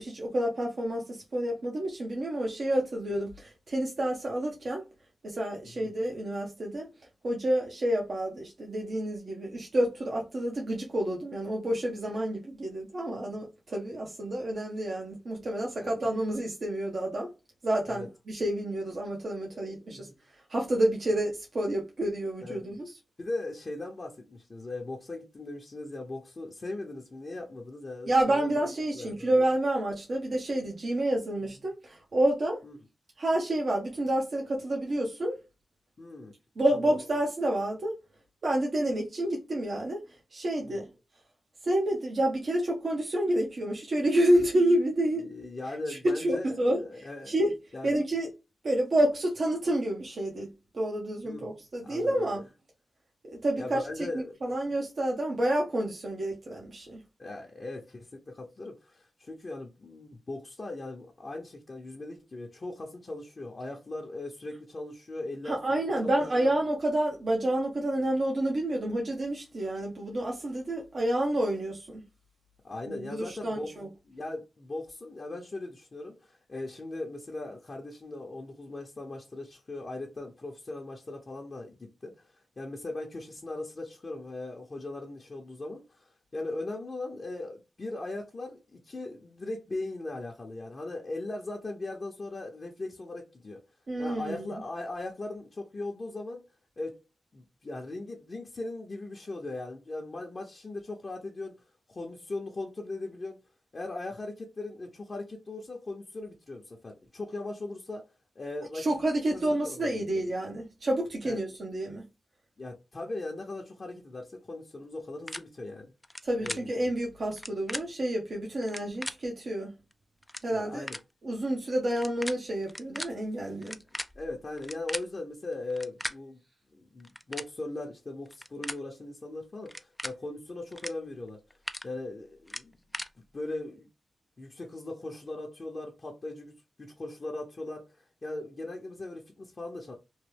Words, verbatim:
hiç o kadar performanslı spor yapmadığım için bilmiyorum ama şeyi hatırlıyorum. Tenis dersi alırken mesela şeyde üniversitede hoca şey yapardı işte dediğiniz gibi üç dört tur attırırdı, gıcık olurdum. Yani o boşa bir zaman gibi gelirdi ama adam tabii aslında önemli yani. Muhtemelen sakatlanmamızı istemiyordu adam. Zaten evet. Bir şey bilmiyoruz, amatör amatör gitmişiz. Haftada bir kere spor yapıp görüyor vücudumuz. Evet. Bir de şeyden bahsetmiştiniz. E, boksa gittim demiştiniz ya. Boksu sevmediniz mi? Niye yapmadınız? Yani, ya ben biraz şey için yani. Kilo verme amaçlı. Bir de şeydi, gym'e yazılmıştım. Orada hmm. her şey var. Bütün derslere katılabiliyorsun. Hmm. Bo- boks dersi de vardı. Ben de denemek için gittim yani. Şeydi. Sevmedim. Ya bir kere çok kondisyon gerekiyormuş. Hiç öyle göründüğü gibi değil. Yani çok zor. E, Ki yani. benimki böyle boksu tanıtım gibi bir şeydi. Doğru düzgün hmm. boksta değil Anladım. ama tabii ya kaç bence, teknik falan gösterdi ama bayağı kondisyon gerektiren bir şey. Ya, evet kesinlikle katılıyorum. Çünkü yani boksta yani aynı şekilde yüzmedeki gibi çoğu kasın çalışıyor. Ayaklar e, sürekli çalışıyor. Eller ha, aynen çalışıyor. Ben ayağın o kadar, bacağın o kadar önemli olduğunu bilmiyordum. Hoca demişti yani bunu asıl dedi ayağınla oynuyorsun. Aynen. Ya zaten boks, çok. Ya boksun ya ben şöyle düşünüyorum. E, şimdi mesela kardeşim de on dokuz Mayıs'ta maçlara çıkıyor. Ayrıca profesyonel maçlara falan da gitti. Yani mesela ben köşesine ara sıra çıkıyorum e, hocaların işi olduğu zaman. Yani önemli olan e, bir ayaklar, iki direkt beyinle alakalı yani. Hani eller zaten bir yerden sonra refleks olarak gidiyor. Hmm. Yani ayakla, ay, ayakların çok iyi olduğu zaman e, yani ring, ring senin gibi bir şey oluyor yani. Yani ma- maç içinde çok rahat ediyorsun. Kondisyonunu kontrol edebiliyorsun. Eğer ayak hareketlerin çok hareketli olursa kondisyonu bitiriyor bu sefer. Çok yavaş olursa e, çok hareketli olması da iyi değil yani. Çabuk tükeniyorsun evet. değil mi? Yani tabii yani ne kadar çok hareket ederse kondisyonumuz o kadar hızlı bitiyor yani. Tabii çünkü en büyük kas grubu şey yapıyor, bütün enerjiyi tüketiyor. Herhalde aynen. uzun süre dayanmanı şey yapıyor değil mi? Engelliyor. Evet aynen. Yani o yüzden mesela e, bu boksörler işte boks sporuyla uğraşan insanlar falan yani kondisyona çok önem veriyorlar. Yani böyle yüksek hızda koşular atıyorlar, patlayıcı güç, güç koşuları atıyorlar. Yani genellikle mesela böyle fitness falan da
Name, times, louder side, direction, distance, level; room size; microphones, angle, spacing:
voice 1, 0.0-4.8 5.2-6.9 7.2-17.3 17.6-23.0 28.1-32.6 33.2-35.4 36.6-38.0 38.4-40.9 41.6-45.2 45.9-48.3 48.6-52.5 53.3-57.0 65.4-72.0 72.9-73.9 93.9-94.5 108.7-112.0 116.2-119.7 120.4-120.9 121.2-123.8, right 1 dB, 55° right, 0.9 m, -29 dB
voice 2, 19.5-20.1 22.4-22.6 23.2-28.7 29.0-29.3 32.6-32.8 36.0-36.3 36.7-36.9 40.6-40.8 45.2-47.3 47.7-47.9 51.2-52.3 53.6-54.3 57.2-65.6 66.0-66.5 72.6-73.7 74.1-93.6 94.0-96.4 96.8-97.0 97.3-101.6 101.9-103.4 103.7-108.0 108.4-108.9 109.3-110.1 111.2-111.4 112.6-115.9 116.4-116.6 120.5-121.0 124.2-126.4 126.7-131.4 131.8-132.7 133.3-133.9 134.4-136.5 136.8-139.9, left 2 dB, 45° left, 0.7 m, -39 dB
sound 1, 115.3-115.4 116.0-116.2 116.4-116.6 117.3-117.8 118.6-119.1 119.9-120.0 120.2-120.4 120.9-121.0 121.9-122.3 122.6-123.1 123.6-125.0 125.7-126.1 127.0-127.5 128.3-128.8 129.6-130.1 130.7-130.9 131.3-131.8 132.5-133.1, left 1 dB, 5° left, 0.4 m, -36 dB
3.1 x 2.2 x 3.3 m
cardioid pair, 55°, 0 cm